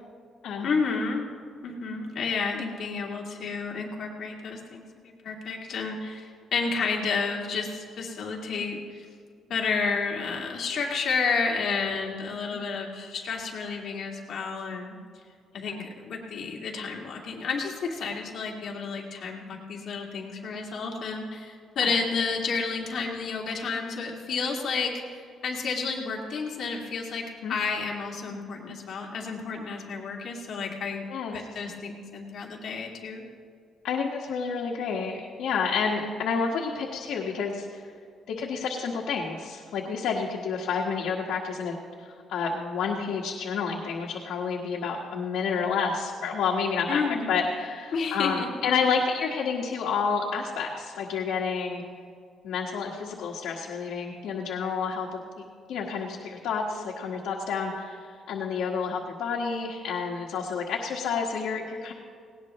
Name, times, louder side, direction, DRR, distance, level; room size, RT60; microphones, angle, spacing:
voice 1, 0.6-1.2 1.6-9.1 9.5-15.0 15.5-31.1 31.3-33.2 46.9-47.4 47.9-48.5, left 4 dB, 45° left, -1 dB, 2.3 m, -31 dB
voice 2, 33.8-37.8 38.3-47.0 47.3-51.8 52.4-55.2 55.7-61.9, left 5 dB, 70° left, -2 dB, 1.6 m, -29 dB
19.0 x 18.5 x 3.1 m, 2.3 s
cardioid pair, 175°, 0 cm